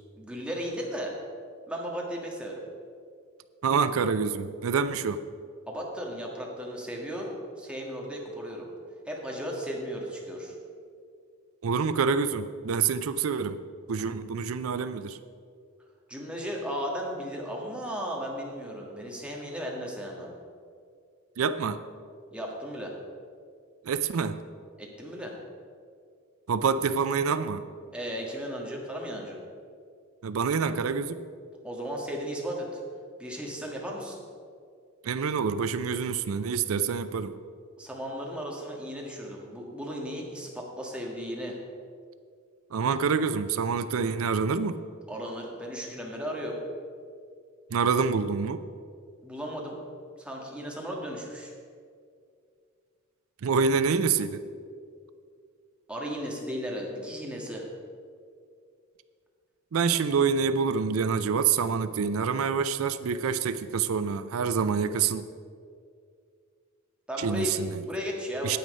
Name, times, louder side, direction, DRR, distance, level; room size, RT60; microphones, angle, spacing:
voice 1, 0.2-1.1 1.7-2.6 5.7-8.7 9.1-10.5 16.1-20.3 22.3-22.9 24.8-25.3 27.9-29.4 31.6-32.8 33.2-34.2 37.8-41.6 45.1-46.6 49.2-49.8 50.2-51.5 55.9-57.7 59.9-60.0 67.1-68.6, equal, 5° right, -2 dB, 1.6 m, -35 dB
voice 2, 3.6-5.2 11.6-13.6 13.9-15.2 21.4-21.8 23.8-24.4 26.5-27.6 30.2-31.2 35.0-37.3 42.7-44.8 47.7-48.6 53.4-54.4 59.7-65.2 67.2-67.7 68.4-68.6, right 5 dB, 80° right, 12 dB, 0.4 m, -26 dB
9.4 x 9.2 x 5.3 m, 2.2 s
head